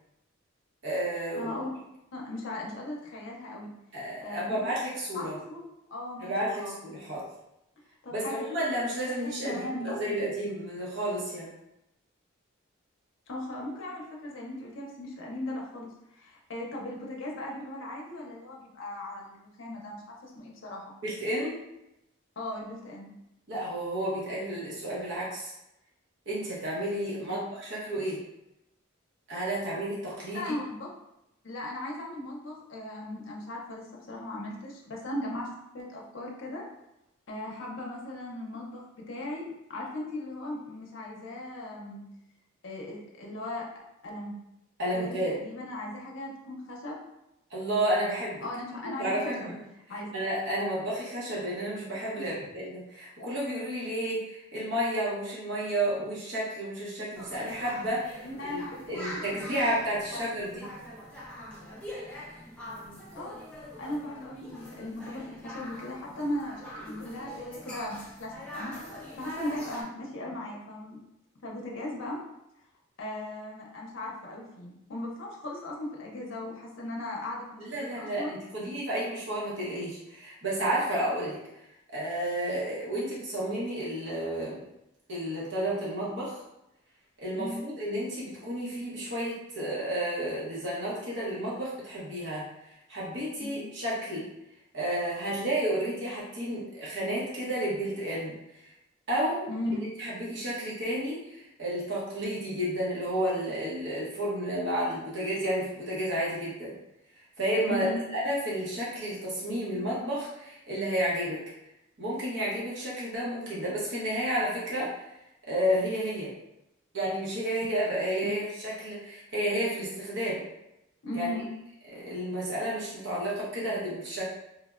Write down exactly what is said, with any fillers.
آه، اه مش مش ع- مش قادرة اتخيلها قوي. آه، ابقى ابعت لك صورة. عصره. اه ماشي ابعت لك خلاص. صورة، حاضر. طب بس حلو. عموما لا، مش لازم في نعيش قديم كمان بقى. زي القديم خالص يعني. اه خ- ممكن اعمل فكرة زي اللي انت قلتيها، بس مش القديم ده لا خالص. آه طب البوتاجاز بقى اجيب اللي هو العادي، ولا اللي هو بيبقى على الرخامة ده؟ مش عارفة اسمه ايه بصراحة. بيلت ان. اه البلت ان. لا، هو هو بيتقال السؤال بالعكس. انت هتعملي مطبخ شكله ايه؟ هل هتعملي انا تقليدي؟ مطبخ. لا انا عايزه اعمل مطبخ. آم، انا مش عارفه لسه بصراحه، ما عملتش، بس انا مجمعه شويه افكار كده. آه، حابه مثلا المطبخ بتاعي، عارفه انتي اللي هو مش عايزاه. آم، آه، اللي هو الموتال الموتيل. تقريبا، انا عايزاه حاجه تكون خشب. الله، انا اه انا بحبك. مش ع- انا عايزاه تعرفي خشب. انا عايزه. انا انا مطبخي خشب، لان انا مش بحب الالموتال ده. وكلهم بيقولوا لي ليه؟ الميه ومش الميه، والشكل ومش الشكل، بس انا حابه 云南啊，ال- 大嘛，التجزيعه بتاعت 我 الشجر 得 دي. 在我在行有啲咧啊，唔識嘅 اه 應該都會覺 انا 得有 بحب 啲意 ال- 思。المطابخ الخشب وكده، حتى انا شقتي كلها زي كده بلاستيك، 係啦， فاهمه؟ 咁所以 فحاسه ان ده 咧。هيبقى ماشي قوي معايا. ف فالبوتاجاز بقى، آه انا مش عارفه قوي فيه، وما بفهمش خالص اصلا في الاجهزه، وحاسه ان انا قاعده في لا لا مسؤوليه لا، اصلا. انت خديني في اي مشوار، ما تقلقيش. بس عارفه اقول لك، آه وانت بتصممي ال ال- بتاعه المطبخ، امم. المفروض ان انت بتكوني فيه بشوية آه، ديزاينات كده للمطبخ بتحبيها. حبيتي امم. شكل، آه، هتلاقي اوريدي حاطين خانات كده للبيلت ان. او ان امم. انت حبيتي شكل تاني التقليدي جدا، اللي هو ال- ال- الفرن مع البوتاجاز، يعني في البوتاجاز عادي جدا. فهي امم. المسألة في الشكل، التصميم المطبخ اللي هيعجبك. ممكن يعجبك شكل ده، ممكن ده، بس في النهاية على فكرة آه، هي هي، يعني مش هي هي هي هي في الشكل، هي هي في الاستخدام. يعني امم. المسألة مش متعلقة بكده بالشكل.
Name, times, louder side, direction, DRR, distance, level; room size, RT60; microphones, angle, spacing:
voice 1, 0.8-1.5 3.9-5.3 6.2-7.2 8.1-11.5 21.0-21.6 23.5-25.5 26.3-28.2 29.3-30.5 44.8-45.4 47.5-48.4 48.8-49.6 50.1-58.6 58.9-60.6 77.6-81.4 81.9-84.7 85.1-86.4 87.2-94.3 94.7-98.6 99.1-99.5 100.0-106.7 107.4-111.4 112.0-115.0 115.5-116.3 116.9-120.4 121.1-121.4 121.9-124.2, right 1 dB, 55° right, -6 dB, 0.8 m, -31 dB
voice 2, 1.4-1.7 2.1-3.7 4.2-4.8 5.1-5.6 5.9-6.7 8.0-8.4 9.2-10.0 13.3-21.0 22.4-23.1 30.3-30.9 31.4-35.5 35.7-36.6 37.3-42.0 42.6-43.7 44.0-44.3 44.9-47.0 48.4-49.5 49.9-50.1 52.2-52.4 58.2-59.8 63.2-63.4 63.8-66.6 67.0-68.7 69.2-71.0 71.4-72.2 73.0-78.3 87.3-87.6 93.4-93.7 99.5-99.9 107.7-108.0 118.2-118.3 121.0-121.5, left 1 dB, 65° left, -2 dB, 0.6 m, -38 dB
sound 1, 57.1-69.8, equal, 5° left, 0.4 m, -43 dB
3.2 x 2.1 x 2.3 m, 0.87 s
head